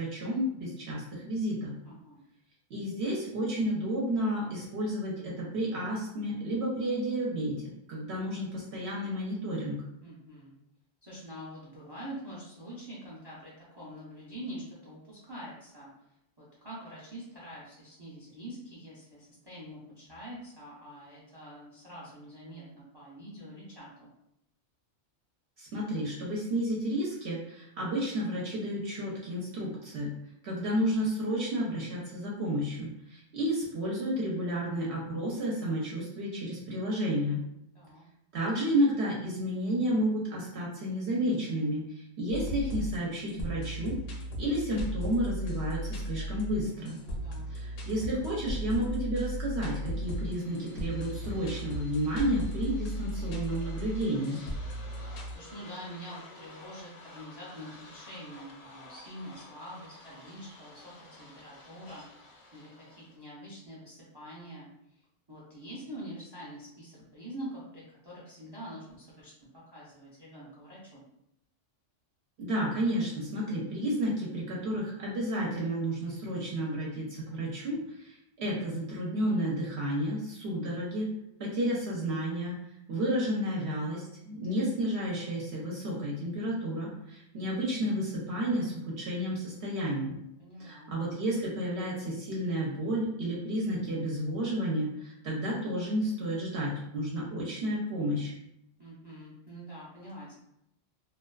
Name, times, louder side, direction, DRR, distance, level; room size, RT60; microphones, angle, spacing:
voice 1, 0.0-1.7 2.7-7.5 7.9-9.8 25.6-30.1 30.4-37.4 38.3-44.0 44.4-47.0 47.5-54.4 72.4-81.1 81.4-82.6 82.9-90.2 90.6-98.3, equal, 70° right, -4 dB, 0.8 m, -31 dB
voice 2, 1.8-2.2 10.0-10.5 11.0-15.9 16.4-24.1 37.7-38.0 47.0-47.5 55.3-64.7 65.3-69.3 69.7-71.0 90.4-90.9 98.8-100.3, equal, 45° right, -7 dB, 0.3 m, -45 dB
sound 1, 42.3-55.4, equal, 85° left, 0.9 m, -36 dB
sound 2, 49.8-63.3, left 2 dB, 65° left, 0.3 m, -52 dB
2.4 x 2.3 x 2.2 m, 0.81 s
omnidirectional pair, 1.3 m